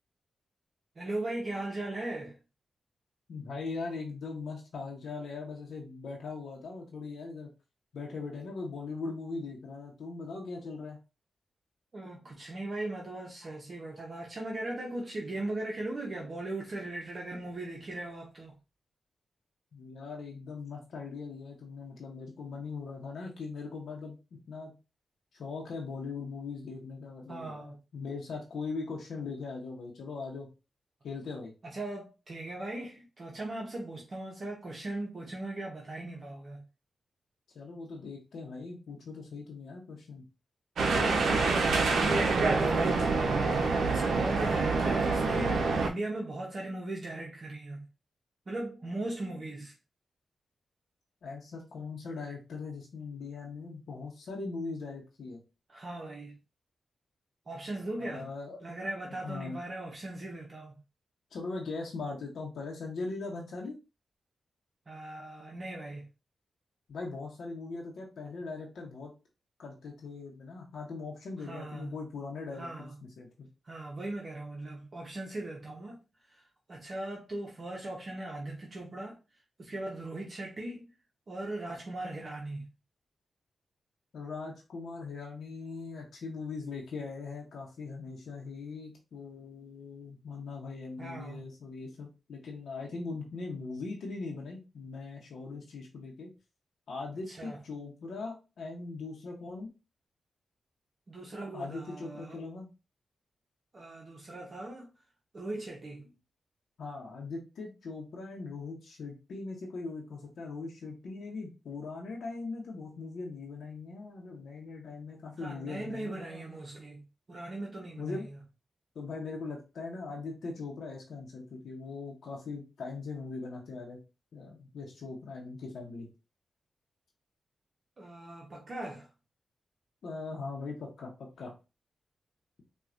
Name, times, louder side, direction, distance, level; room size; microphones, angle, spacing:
voice 1, 1.0-2.4 11.9-18.5 27.3-27.8 31.6-36.6 40.8-43.5 43.8-47.9 48.5-49.7 55.7-56.4 57.5-58.3 58.6-60.8 64.9-66.1 71.5-71.9 72.6-73.0 73.7-76.0 76.3-79.2 79.6-80.9 81.3-82.7 91.0-91.4 97.3-97.6 101.1-102.4 103.7-104.9 105.3-106.1 115.4-118.4 128.0-129.1, right 2 dB, 50° right, 0.8 m, -39 dB
voice 2, 3.3-7.5 7.9-11.0 19.7-24.2 24.5-24.7 25.3-30.5 31.0-31.5 37.5-40.2 51.2-55.4 58.0-58.6 59.2-59.6 61.3-63.8 66.9-69.1 69.6-73.5 84.1-96.3 96.9-99.7 101.5-102.7 106.8-116.6 118.0-118.3 118.9-124.0 124.3-126.1 130.0-131.5, left 4 dB, 80° left, 0.8 m, -40 dB
sound 1, 40.8-45.9, right 3 dB, 85° right, 0.6 m, -26 dB
4.3 x 2.3 x 2.5 m
cardioid pair, 60°, 0 cm